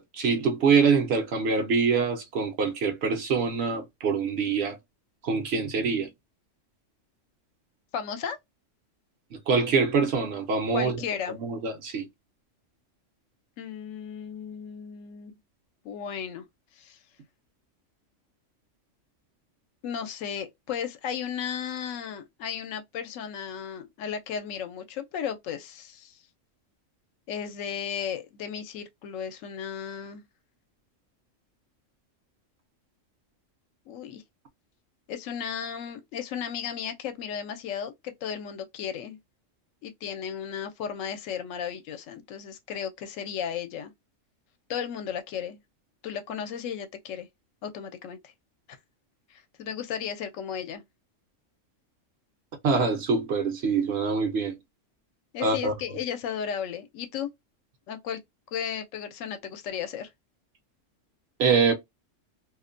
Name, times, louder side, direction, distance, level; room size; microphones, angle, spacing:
voice 1, 0.0-4.8 5.2-6.1 9.3-12.1 52.6-54.5 55.4-55.7 61.4-61.7, right 5 dB, 65° right, 0.8 m, -25 dB
voice 2, 7.9-8.4 10.7-11.4 13.6-15.4 15.8-16.5 16.8-17.0 19.8-26.2 27.3-30.2 33.9-34.2 35.1-39.2 39.8-43.9 44.7-45.6 46.0-47.3 47.6-48.3 49.3-50.8 55.3-57.3 57.9-58.2 58.5-60.1, left 8 dB, 80° left, 0.9 m, -35 dB
2.5 x 2.1 x 2.4 m
omnidirectional pair, 1.3 m